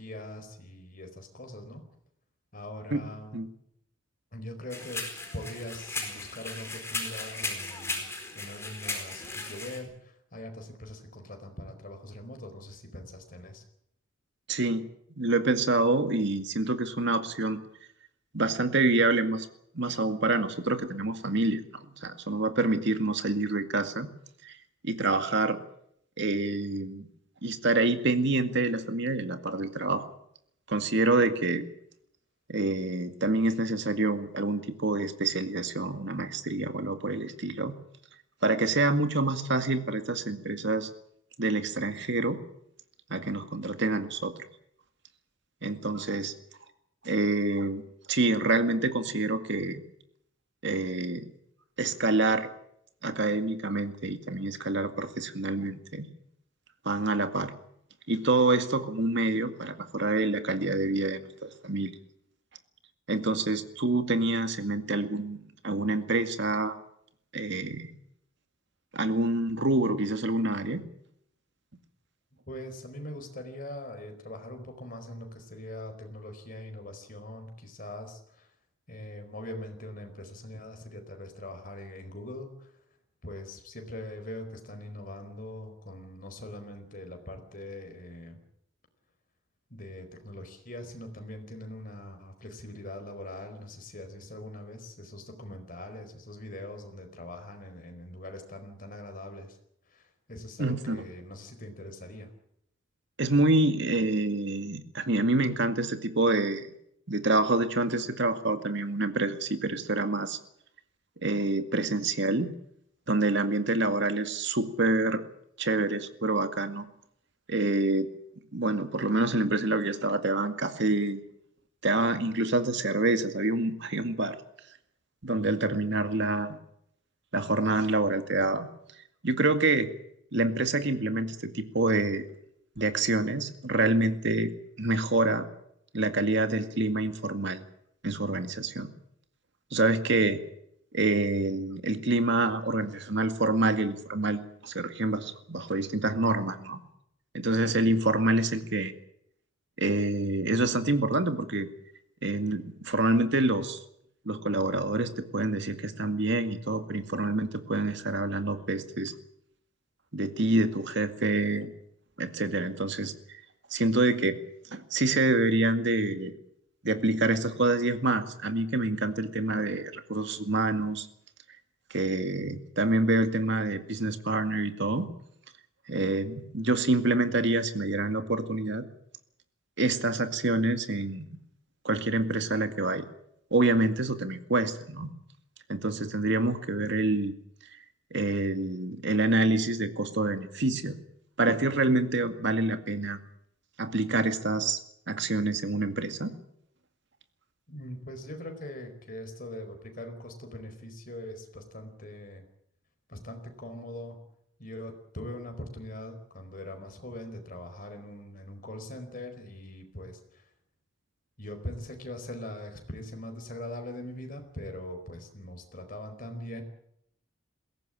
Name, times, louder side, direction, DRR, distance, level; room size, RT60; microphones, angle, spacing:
voice 1, 0.0-1.8 2.5-3.4 4.3-5.0 5.3-8.1 8.3-13.6 72.5-78.5 78.9-82.7 83.2-88.4 89.7-99.6 99.9-102.3 197.7-202.4 203.1-204.2 204.6-210.5 211.4-216.6, left 1 dB, 45° left, 6 dB, 4.6 m, -42 dB
sound 1, 4.7-9.8, left 3 dB, 15° left, 4.5 m, -36 dB
voice 2, 14.5-14.8 15.2-17.6 18.3-19.5 19.7-24.1 24.4-24.5 24.8-25.6 26.2-27.1 27.4-30.1 30.7-31.6 32.5-37.8 38.4-40.9 41.4-42.4 43.1-44.3 45.6-46.3 47.0-47.8 48.1-49.8 50.6-51.3 51.8-52.5 53.0-56.1 56.9-57.5 58.1-61.9 63.1-66.7 67.3-67.9 68.9-70.8 100.6-101.0 103.2-106.7 107.1-110.4 111.2-112.5 113.1-115.2 115.6-116.8 117.5-118.1 118.5-121.2 121.8-124.4 125.2-126.6 127.3-128.7 129.2-129.9 130.3-132.3 132.8-134.5 134.8-135.5 135.9-137.6 138.0-138.9 139.7-140.4 140.9-146.8 147.3-148.9 149.8-151.7 152.2-153.8 154.3-159.1 160.1-161.7 162.2-163.4 163.7-164.4 164.7-166.3 166.8-171.1 171.9-175.1 175.9-178.8 179.8-181.3 181.8-183.1 183.5-185.1 185.7-187.4 188.1-191.0 191.4-193.2 193.8-194.8 195.1-196.3, right 2 dB, 60° right, 9 dB, 2.1 m, -27 dB
22.0 x 17.5 x 8.9 m, 0.72 s
head